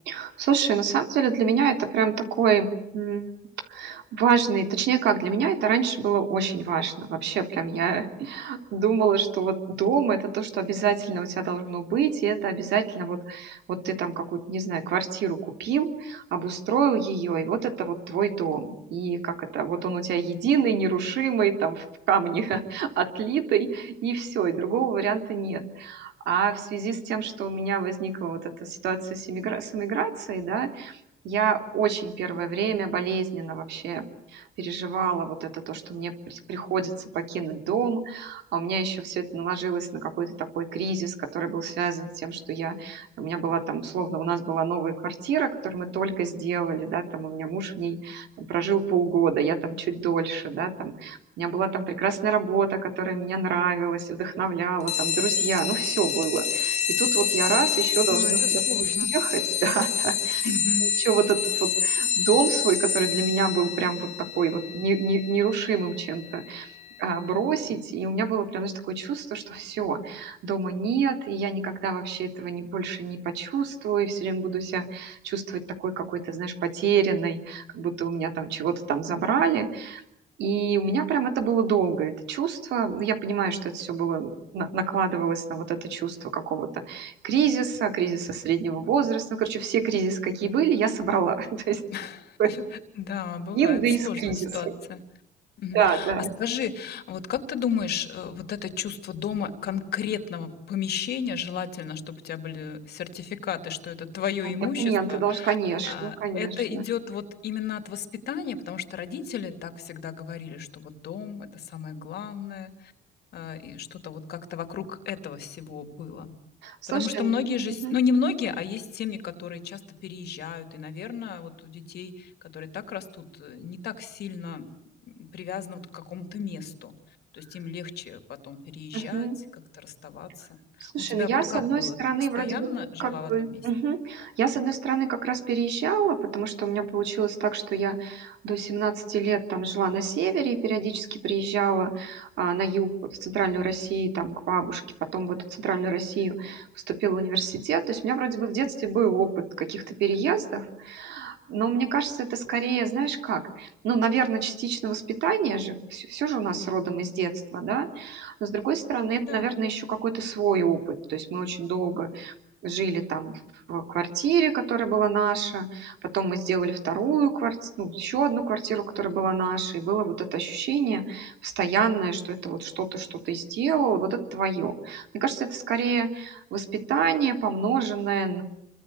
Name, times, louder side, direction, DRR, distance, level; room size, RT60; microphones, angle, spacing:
voice 1, 0.1-3.3 3.7-31.0 31.2-34.1 34.3-60.5 60.8-66.7 67.0-80.0 80.4-91.8 92.4-92.5 93.5-94.7 95.7-96.3 104.4-106.8 116.6-117.3 117.8-118.0 128.9-129.4 130.8-132.7 133.0-162.3 162.6-163.4 163.7-178.4, right 7 dB, 85° right, 6 dB, 3.6 m, -27 dB
sound 1, 54.9-67.0, left 8 dB, 40° left, 1.8 m, -27 dB
voice 2, 58.1-59.1 60.4-60.9 91.9-92.6 93.0-95.0 95.6-96.1 96.4-105.6 105.8-112.9 113.3-116.4 116.9-124.7 125.2-126.9 127.3-129.3 129.7-130.5 130.8-132.0 132.4-133.6 159.2-159.6, left 7 dB, 70° left, 7 dB, 3.6 m, -33 dB
27.5 x 24.5 x 8.3 m, 0.79 s
cardioid pair, 110°, 17 cm